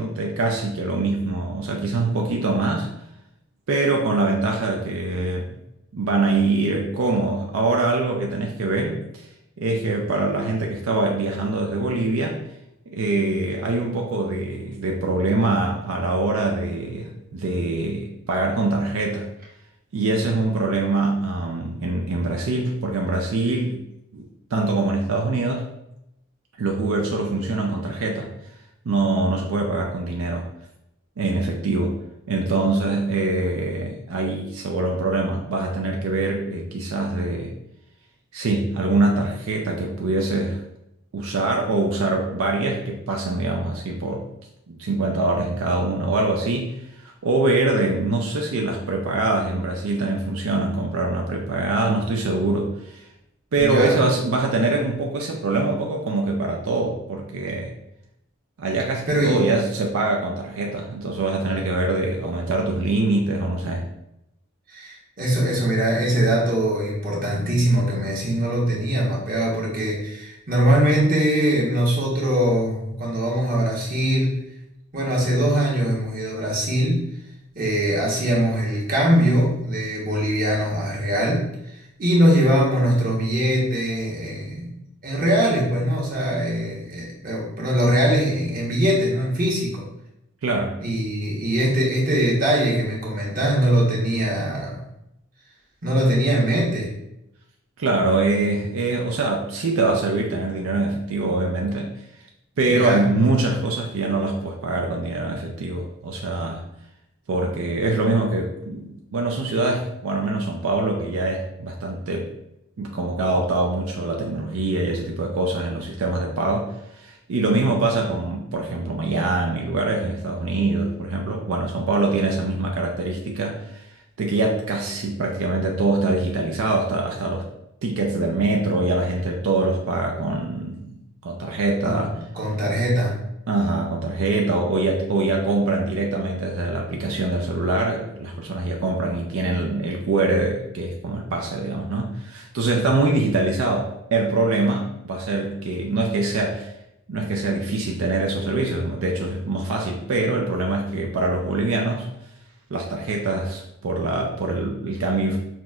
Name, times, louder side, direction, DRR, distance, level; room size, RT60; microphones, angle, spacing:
voice 1, 0.0-2.9 3.7-5.5 5.9-9.2 9.6-12.4 12.9-19.3 19.9-23.8 24.1-25.7 26.6-28.3 28.9-30.5 31.2-31.9 32.3-37.5 38.3-40.6 41.1-44.3 44.7-53.1 53.5-57.7 58.6-63.9 90.4-90.8 97.8-101.9 102.6-106.6 107.3-112.3 112.8-116.7 117.0-123.9 124.2-127.4 127.8-130.9 131.2-132.1 133.5-146.7 147.1-152.1 152.7-155.4, right 2 dB, 80° right, 1 dB, 0.5 m, -24 dB
voice 2, 53.5-54.0 59.1-59.5 64.7-74.4 74.9-77.1 77.5-89.9 90.8-94.8 95.8-96.9 102.7-103.1 131.8-132.0 132.3-133.1, right 1 dB, 40° right, -4 dB, 1.0 m, -22 dB
5.8 x 2.4 x 2.3 m, 0.83 s
head